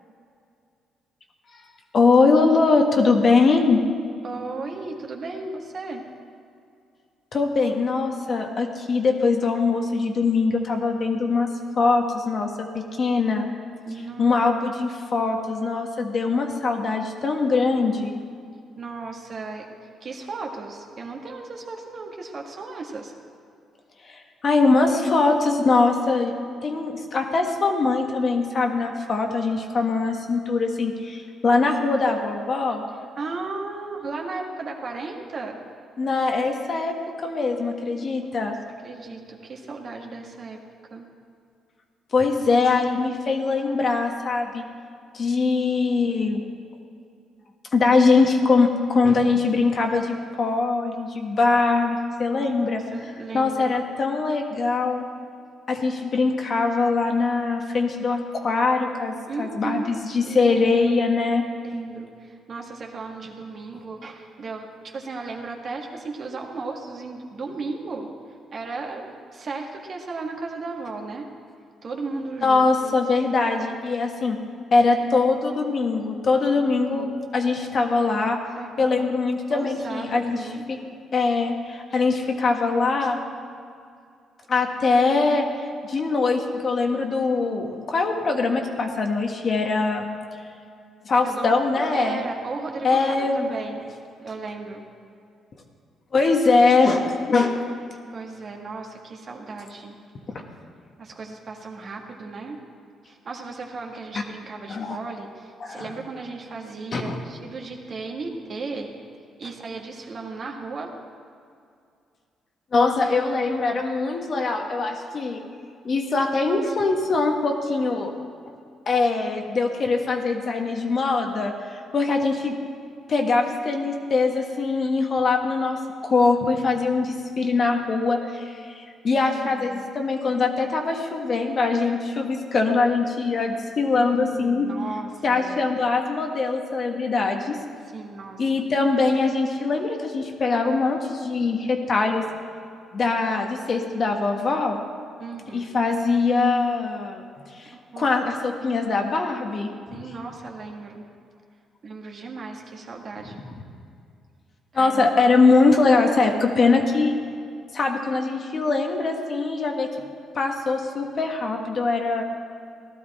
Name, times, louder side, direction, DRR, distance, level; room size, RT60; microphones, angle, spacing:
voice 1, 1.9-3.9 7.3-11.5 11.8-13.5 14.2-18.1 24.1-26.3 26.6-32.8 36.0-37.0 37.2-38.5 42.1-44.6 45.1-46.5 47.7-52.8 53.3-55.0 55.7-61.4 72.4-74.4 74.7-78.4 78.8-80.4 80.7-80.8 81.1-83.2 84.5-85.4 85.9-90.0 91.0-92.2 92.8-93.5 96.1-97.6 100.3-100.4 104.7-105.0 105.6-105.9 106.9-107.2 112.7-115.4 115.8-118.1 118.9-122.6 123.1-134.7 135.2-137.6 138.4-142.3 142.9-144.8 145.5-147.2 147.6-150.0 154.7-157.1 157.7-159.9 160.3-162.2, left 3 dB, 45° left, 3 dB, 1.5 m, -22 dB
voice 2, 4.2-6.0 13.9-14.5 18.8-19.7 20.0-23.1 33.2-35.6 37.9-38.0 38.8-40.6 40.9-41.1 52.4-53.8 59.3-59.9 60.2-61.0 61.6-68.1 68.5-71.3 71.8-72.9 76.8-77.1 78.6-79.1 79.5-80.6 87.3-87.6 91.2-91.5 91.9-93.8 94.2-94.8 98.1-100.0 101.0-102.6 103.0-108.9 109.4-110.9 129.4-129.8 133.9-135.7 137.9-138.7 145.2-145.7 147.7-148.4 149.9-151.0 151.8-153.4 154.7-155.2, right 3 dB, 50° right, 1 dB, 1.7 m, -35 dB
15.5 x 12.0 x 4.3 m, 2.3 s
cardioid pair, 90°, 0 cm